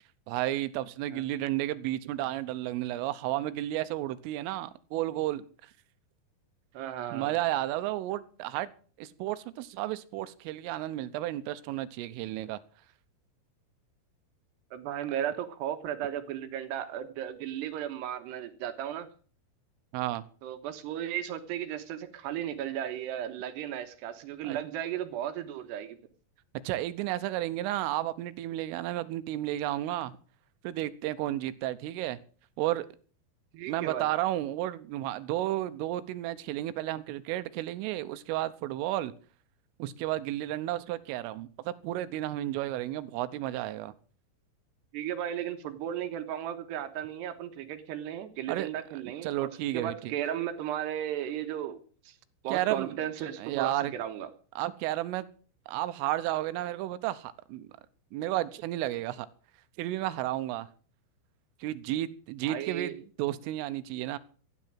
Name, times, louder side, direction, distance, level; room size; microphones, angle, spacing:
voice 1, 0.3-5.4 7.1-8.7 9.0-12.6 19.9-20.2 24.4-24.6 26.7-30.2 30.6-32.2 32.6-32.9 33.7-39.1 39.8-43.9 48.5-48.7 49.2-50.1 52.5-52.9 53.4-53.9 54.6-55.3 55.7-57.7 58.1-59.3 59.8-60.7 61.6-64.2, right 14 dB, 85° right, 3.4 m, -32 dB
voice 2, 6.7-7.3 14.7-19.1 20.4-26.0 33.5-34.1 44.9-51.8 52.1-52.2 52.4-54.3 62.4-63.0, right 10 dB, 70° right, 3.0 m, -35 dB
15.5 x 9.7 x 7.5 m
omnidirectional pair, 5.7 m